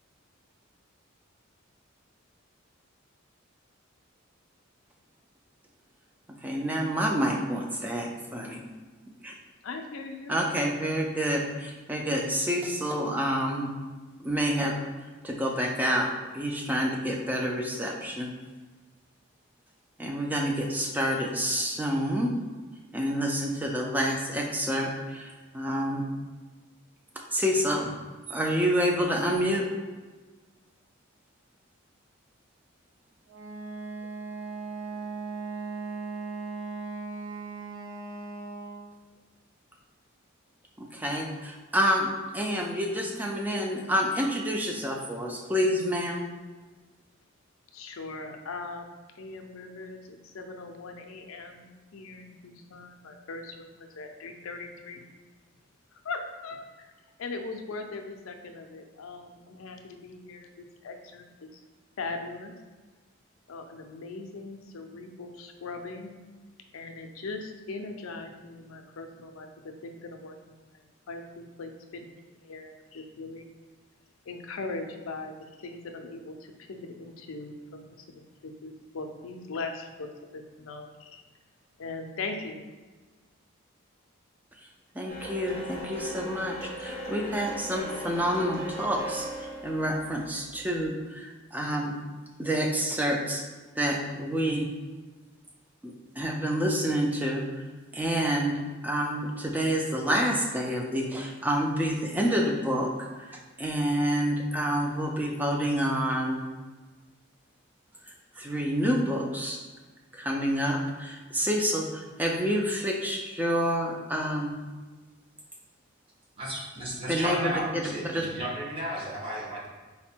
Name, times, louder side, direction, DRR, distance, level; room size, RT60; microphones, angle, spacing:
voice 1, 6.4-8.6 9.2-9.3 10.3-13.7 14.2-14.7 15.2-16.1 16.3-18.3 20.0-22.3 22.9-26.1 27.3-27.9 28.3-29.7 40.8-46.2 85.0-91.9 92.4-93.4 93.8-94.7 95.8-97.7 97.9-102.9 103.2-106.4 108.4-109.6 110.1-114.5 117.1-118.2, equal, 10° right, 0 dB, 0.4 m, -28 dB
voice 2, 9.6-10.3 47.7-48.9 49.2-55.1 56.0-56.9 57.2-61.6 62.0-62.5 63.5-66.2 66.7-69.5 69.8-73.5 74.3-75.3 75.6-81.2 81.8-82.7, left 3 dB, 80° left, 5 dB, 0.5 m, -40 dB
Wind instrument woodwind instrument, 33.3-39.0, right 4 dB, 65° right, 0.5 m, -38 dB
sound 1, 85.1-90.8, right 1 dB, 80° right, 1.3 m, -39 dB
voice 3, 116.4-119.7, right 1 dB, 25° right, -5 dB, 0.9 m, -33 dB
4.0 x 2.1 x 4.3 m, 1.3 s
head